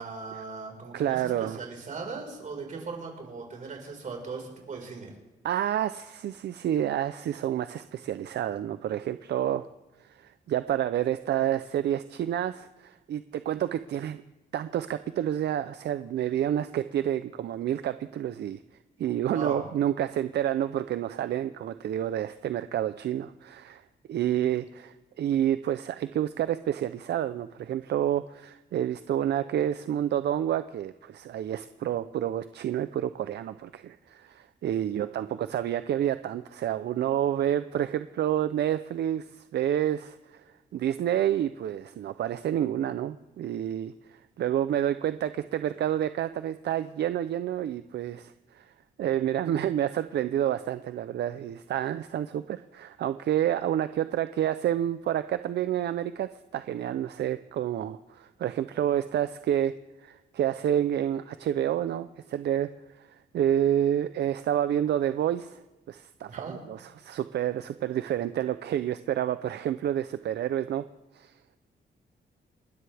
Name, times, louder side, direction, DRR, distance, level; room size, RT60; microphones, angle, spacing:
voice 1, 0.0-5.1 19.3-19.7 66.3-66.6, right 4 dB, 45° right, 1 dB, 4.7 m, -38 dB
voice 2, 0.9-1.6 5.4-9.7 10.0-14.2 14.5-18.6 19.0-23.8 24.1-39.2 39.5-40.4 40.7-48.7 49.0-59.7 60.0-62.7 63.0-63.1 63.3-65.6 65.9-70.8 71.2-71.3, right 11 dB, 70° right, 12 dB, 0.6 m, -29 dB
30.0 x 12.5 x 3.4 m, 1.1 s
wide cardioid pair, 155°, 18 cm